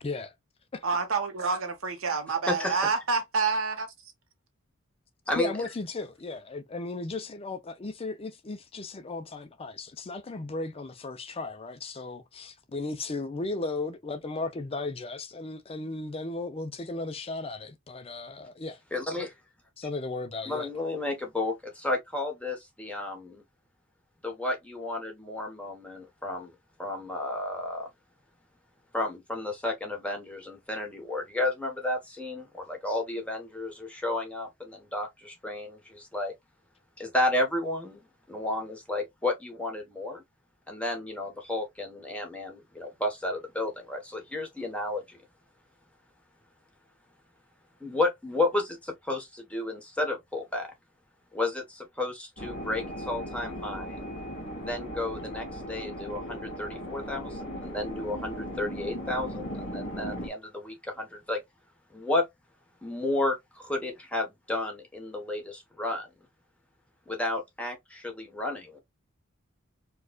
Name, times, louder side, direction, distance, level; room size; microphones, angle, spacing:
voice 1, 0.0-0.3 5.4-18.8 19.8-20.7, left 3 dB, 30° left, 0.5 m, -35 dB
voice 2, 0.8-4.1, right 4 dB, 90° right, 1.0 m, -28 dB
voice 3, 2.5-2.9 5.3-5.5 18.9-19.3 20.5-23.4 24.2-26.5 26.8-27.9 28.9-36.3 37.0-38.0 38.3-40.2 40.7-45.2 47.8-50.7 51.3-54.0 54.7-61.4 61.9-62.3 62.8-66.1 67.1-68.8, left 2 dB, 5° left, 1.0 m, -32 dB
sound 1, 52.4-60.3, equal, 60° left, 2.0 m, -37 dB
4.5 x 2.4 x 2.3 m
head